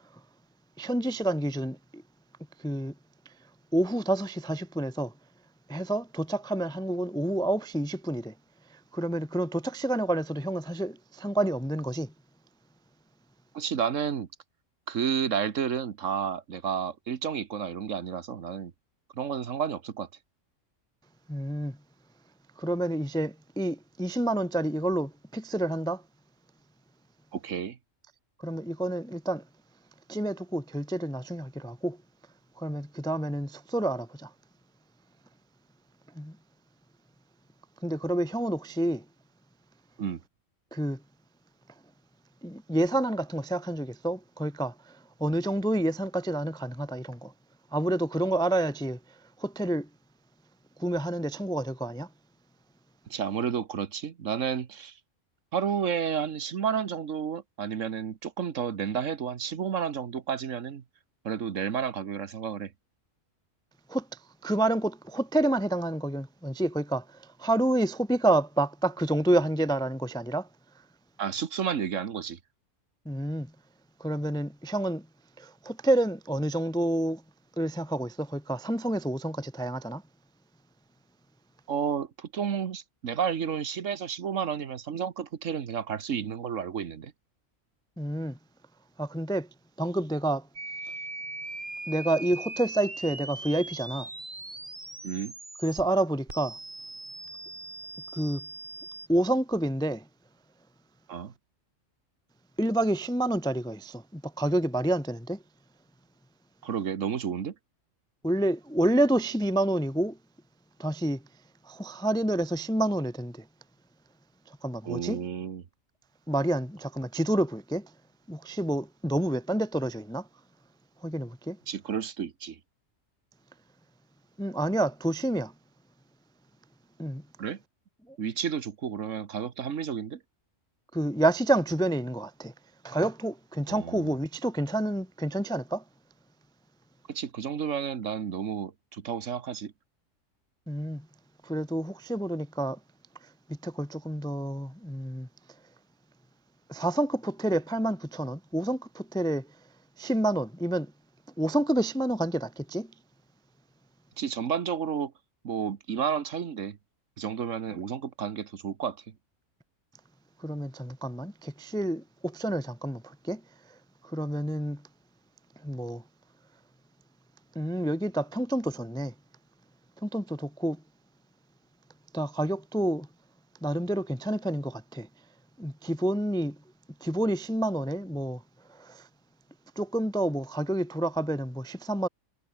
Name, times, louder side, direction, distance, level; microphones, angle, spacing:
voice 1, 0.8-2.0 2.6-2.9 3.7-5.1 5.7-8.3 8.9-12.1 21.3-21.8 22.6-26.0 28.4-29.4 30.1-32.0 32.6-34.3 36.1-36.4 37.8-39.0 40.7-41.0 42.4-47.3 47.7-49.0 49.4-49.9 50.8-52.1 63.9-64.1 64.4-70.5 73.1-73.5 74.0-75.1 75.4-77.2 77.6-80.0 88.0-88.4 89.0-89.5 89.8-90.5 91.9-94.1 95.6-96.6 98.1-98.4 99.1-100.0 102.6-105.4 108.2-110.2 110.8-111.2 111.6-113.4 114.6-115.2 116.3-117.9 118.3-120.3 121.0-121.6 124.4-125.5 127.0-127.2 130.9-132.5 132.8-135.8 140.7-141.1 141.4-142.8 143.5-145.3 146.7-149.5 150.0-150.9 151.4-152.9 160.4-163.4 164.0-164.8 165.6-166.0 167.5-169.1 170.0-170.8 172.1-173.1 173.6-175.1 175.6-176.6 177.0-178.4 178.7-179.1 179.8-182.1, right 1 dB, 5° left, 0.4 m, -29 dB
voice 2, 13.5-14.3 14.9-18.7 19.2-20.1 27.3-27.8 40.0-40.2 53.1-54.9 55.5-60.8 61.2-62.7 71.2-72.4 81.7-87.1 95.0-95.3 101.1-101.3 106.6-107.5 114.8-115.6 121.7-122.6 127.4-127.6 128.2-130.2 133.7-134.1 137.1-139.7 154.2-155.1 155.4-156.8 157.2-159.0, right 7 dB, 80° right, 1.6 m, -31 dB
sound 1, 90.6-95.9 96.3-99.1, right 2 dB, 40° right, 3.7 m, -40 dB
omnidirectional pair, 1.3 m